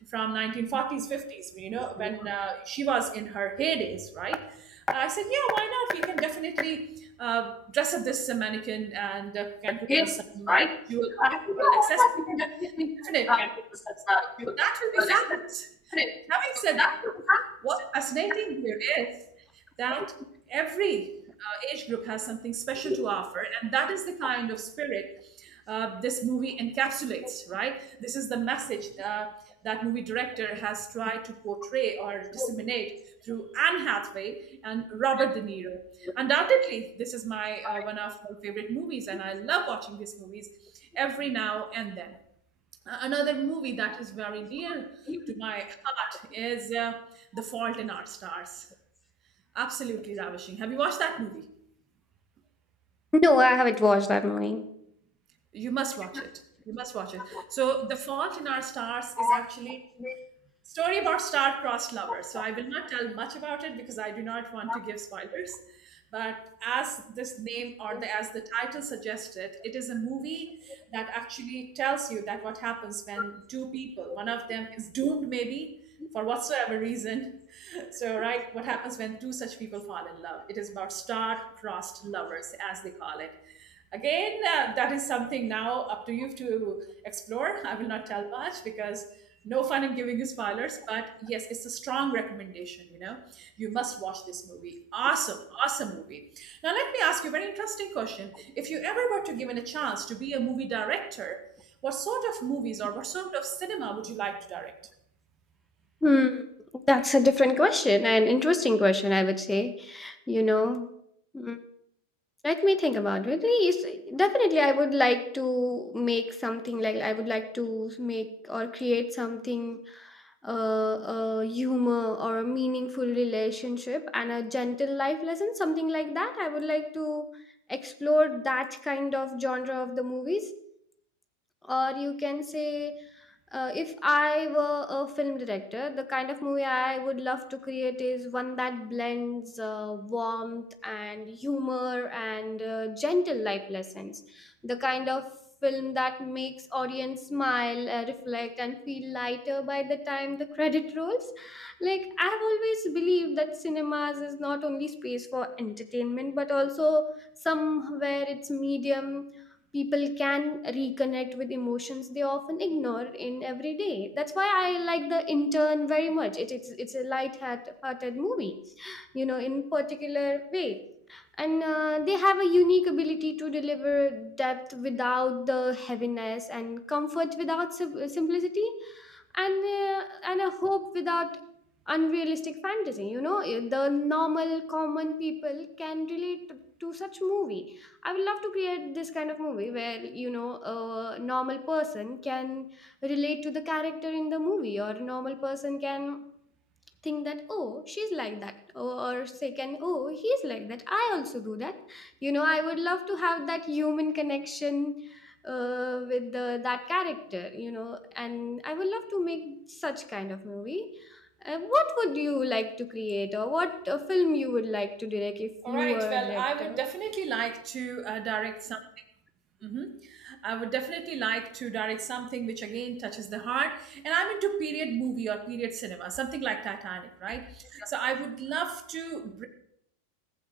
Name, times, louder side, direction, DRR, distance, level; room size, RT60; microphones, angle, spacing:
voice 1, 0.0-4.4 4.9-6.8 7.2-11.3 11.6-12.0 13.0-13.3 14.6-15.2 15.5-15.7 16.3-16.8 17.6-19.1 19.8-20.1 20.5-21.1 21.4-32.9 33.2-40.5 41.0-42.2 42.9-44.9 45.3-48.7 49.5-51.5 55.5-56.3 56.7-59.8 60.7-65.6 65.8-75.7 76.1-89.0 89.4-101.4 101.8-104.7 215.6-218.8 219.6-229.5, right 8 dB, 30° right, 8 dB, 2.0 m, -32 dB
voice 2, 11.2-12.9 13.3-13.5 13.9-14.6 15.0-15.2 15.9-16.1 16.8-16.9 17.3-17.4 22.8-23.0 32.4-32.5 36.0-36.1 37.6-37.9 45.1-45.2 46.0-46.1 53.1-54.6 56.1-56.2 57.3-57.4 59.2-59.4 60.0-60.2 62.3-62.4 64.7-64.8 67.9-68.0 73.2-73.3 74.1-74.2 106.0-106.4 106.7-110.9 111.3-111.6 112.4-127.3 127.7-130.5 131.7-133.0 133.5-145.3 145.6-157.1 157.4-159.3 159.7-170.8 171.1-181.3 181.9-196.2 197.0-205.0 205.2-211.2 211.4-216.8 227.3-227.4 227.8-227.9, left 2 dB, 10° left, 9 dB, 1.7 m, -28 dB
15.0 x 15.0 x 4.6 m, 0.70 s
figure-of-eight pair, 90°, 0 cm